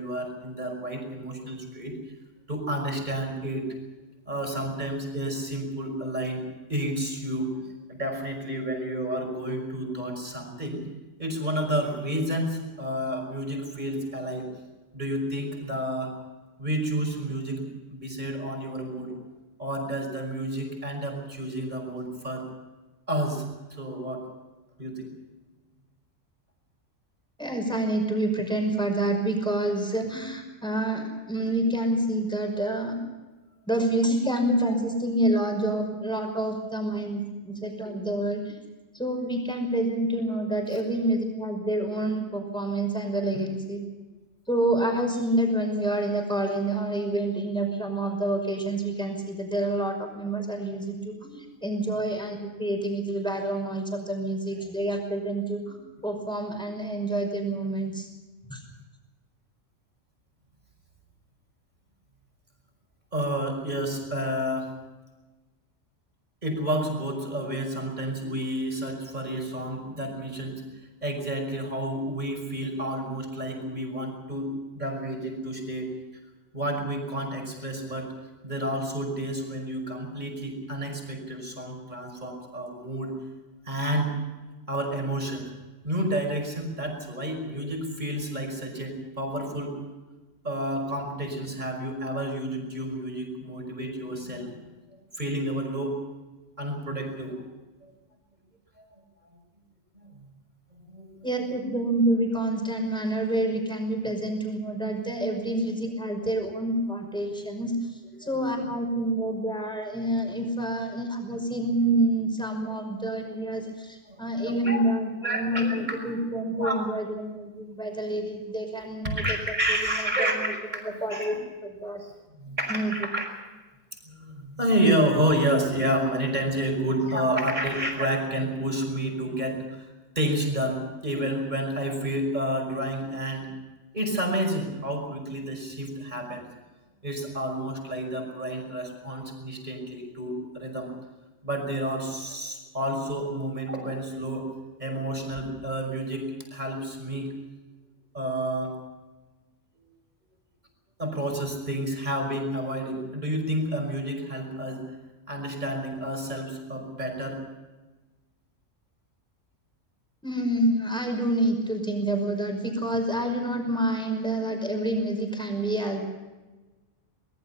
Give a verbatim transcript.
you are in the right emotional state to understand it. Uh, sometimes a simple line hits you definitely when you are going to thought something. It's one of the reasons uh, music feels alive. Do you think the we choose music beside on your mood, or does the music end up choosing the mood for us? So what do you think? Yes, I need to be pretend for that because uh, mm, we can see that uh, the music can be consisting a lot of lot of the mindset of the world. So we can present to know that every music has their own performance and the legacy. So I have seen that when we are in the college or event in the some of the occasions, we can see that there are a lot of members are used to enjoy and creativity, the background noise of the music. They are present to perform and enjoy their moments. Uh, yes, uh, it works both uh, ways. Sometimes we search for a song that mentions exactly how we feel, almost like we want to the music to stay what we can't express. But there are also days when you completely unexpected song transforms our mood and our emotions. New direction. That's why music feels like such a powerful uh, competitions. Have you ever used tune music motivate yourself, feeling our low unproductive? Yes, it's going to be constant manner where we can be present to know that the, every music has their own quotations. So I have seen that there, uh, if uh, I have seen some of the areas, uh, even the normal people tend to enjoy the music by the lyrics. They can know that the feeling of the music, the quotations of that music. Uh, yeah, oh yes, yeah. Many times a good uh, update track can push me to get things done, even when I feel uh, drawing. And it's amazing how quickly the shift happens. It's almost like the brain responds instantly to rhythm. But there are s- also moments when slow emotional uh, music helps me uh, uh, process things have been avoiding. Do you think uh, music help us understanding ourselves uh, better? Mm, I do need to think about that because I do not mind uh, that every music can be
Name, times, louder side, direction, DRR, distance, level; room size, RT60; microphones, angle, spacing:
voice 1, 0.0-2.0 2.5-3.7 4.3-6.4 6.7-10.8 11.2-14.5 14.9-16.2 16.6-19.2 19.6-22.5 23.1-23.4 23.8-24.2 24.8-25.1 63.1-64.7 66.4-70.6 71.0-75.9 76.5-78.1 78.4-83.1 83.7-84.1 84.7-85.5 85.8-89.8 90.4-94.6 95.2-96.0 96.6-97.4 100.0-100.2 100.9-101.2 108.2-108.7 114.2-114.8 115.2-116.1 116.6-116.8 119.0-121.4 122.3-123.4 124.1-129.9 130.2-133.5 133.9-136.5 137.0-140.9 141.4-144.5 144.8-147.3 148.1-148.8 151.0-154.9 155.3-157.4, right 1 dB, 35° right, 3 dB, 5.8 m, -30 dB
voice 2, 27.4-33.0 33.7-38.5 38.9-43.8 44.5-58.1 58.5-58.6 101.2-107.7 108.2-119.2 120.2-120.5 121.0-121.3 121.6-122.0 122.7-122.9 160.2-166.1, right 1 dB, 5° left, 3 dB, 5.6 m, -28 dB
24.0 x 21.0 x 5.7 m, 1.2 s
omnidirectional pair, 1.3 m